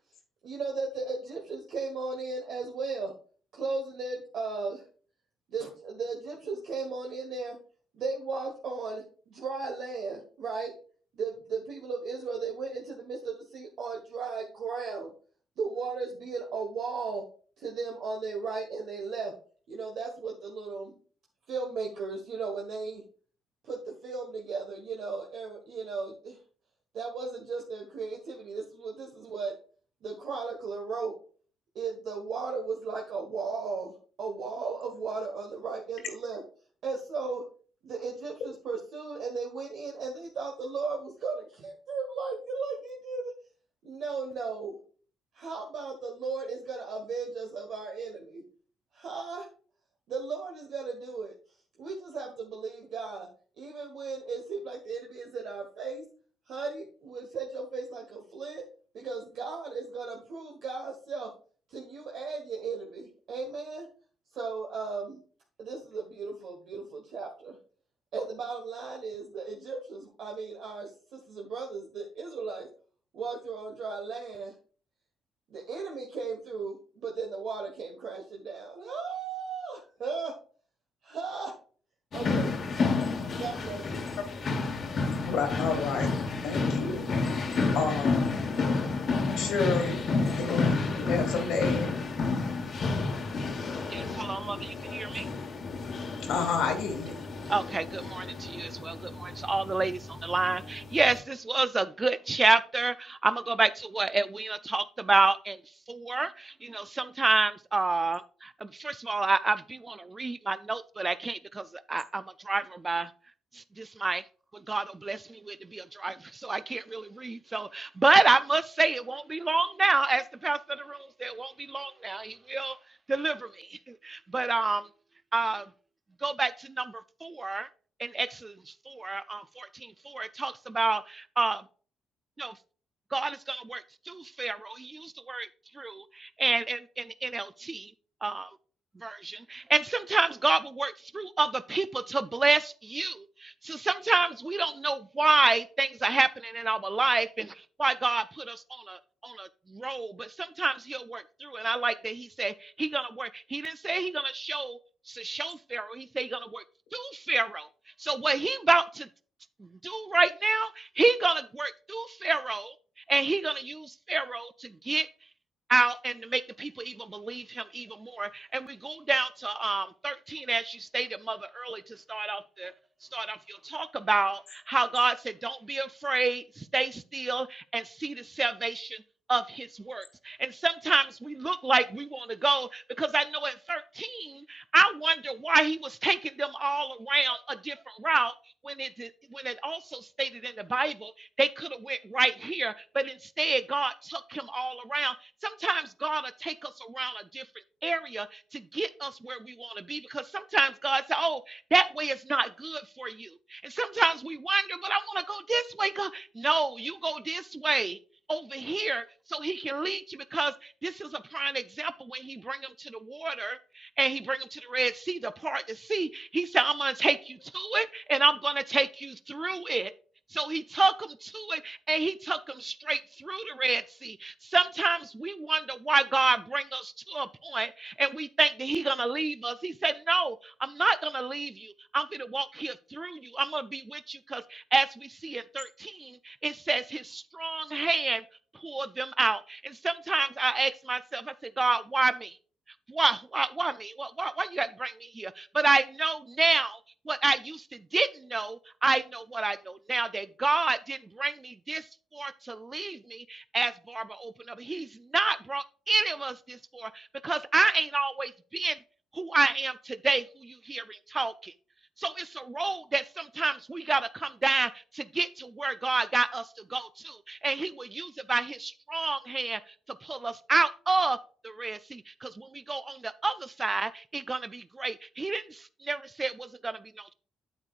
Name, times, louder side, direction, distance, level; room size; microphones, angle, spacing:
voice 1, 0.4-3.1 3.5-4.8 5.5-7.6 7.9-10.7 11.1-15.1 15.6-17.2 17.6-19.3 19.7-20.9 21.5-23.0 23.6-26.4 26.9-29.6 30.0-31.1 31.7-36.4 36.8-37.4 37.8-43.3 43.8-44.8 45.3-48.4 48.9-49.5 50.1-51.3 51.8-53.3 53.6-56.0 56.5-58.6 58.9-61.3 61.7-63.9 64.3-65.2 65.6-67.6 68.1-72.7 73.1-74.5 75.5-80.3 81.0-81.5 82.1-82.5 82.8-83.1 83.4-84.0, right 4 dB, 70° right, 1.3 m, -36 dB
sound 1, 82.1-101.2, left 3 dB, 50° left, 1.2 m, -31 dB
voice 2, 85.2-86.1 86.4-87.1 87.7-88.3 89.4-90.0 90.3-91.9 96.3-97.1, left 5 dB, 85° left, 1.9 m, -29 dB
voice 3, 93.9-95.3 97.5-105.6 105.9-113.1 113.5-114.2 114.7-122.8 123.1-124.9 125.3-125.7 126.2-127.7 128.0-131.6 132.4-132.5 133.1-135.5 135.7-137.9 138.2-138.5 139.0-154.8 155.1-156.6 156.9-157.7 158.0-159.1 159.6-162.7 163.1-165.1 165.7-172.7 173.1-179.0 179.3-188.3 188.6-197.5 197.8-208.0 208.3-219.9 220.3-238.2 238.5-242.4 242.9-246.8 247.1-251.8 252.1-258.8 259.1-261.5 262.0-269.7 270.0-271.2 271.4-277.1, right 3 dB, 25° right, 0.3 m, -29 dB
8.6 x 8.2 x 2.4 m
cardioid pair, 90°, 0 cm